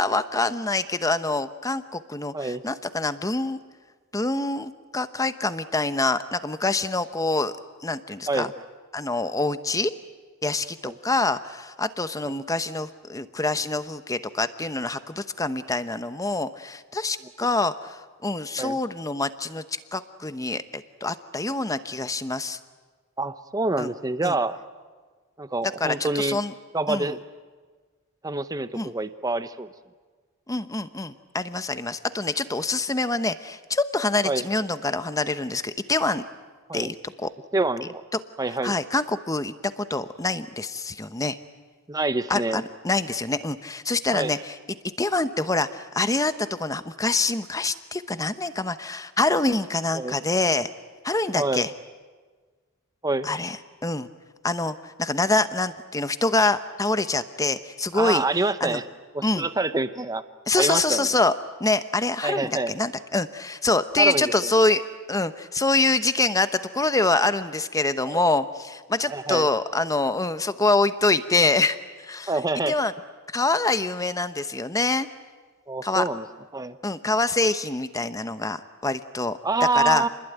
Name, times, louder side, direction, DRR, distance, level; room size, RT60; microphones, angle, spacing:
voice 1, 0.0-3.6 4.1-7.5 7.8-8.5 8.9-9.9 10.4-19.6 19.9-22.6 23.8-23.9 24.2-24.4 25.6-26.5 26.9-27.2 28.7-28.9 30.5-36.2 36.7-37.3 38.1-38.2 38.6-41.4 42.3-44.6 45.0-50.7 51.0-51.7 53.2-53.6 53.8-54.1 54.4-58.2 58.6-58.8 59.2-59.5 60.5-61.3 61.6-64.8 65.1-72.3 72.7-72.9 73.3-75.1 75.8-76.1 76.8-79.4 79.7-80.0, left 2 dB, 15° left, 11 dB, 0.9 m, -25 dB
voice 2, 23.2-24.6 25.4-26.4 26.7-27.2 28.2-29.7 34.2-34.4 36.7-36.9 37.5-38.0 38.4-38.7 41.9-42.6 44.1-44.3 49.9-50.2 51.3-51.7 53.0-53.3 57.9-58.8 59.1-60.2 60.6-61.1 62.2-62.7 64.0-64.3 68.1-68.2 69.0-69.5 72.3-72.7 75.7-76.2 76.5-76.8 79.4-80.1, right 2 dB, 15° right, 11 dB, 0.8 m, -26 dB
28.5 x 21.0 x 9.4 m, 1.5 s
head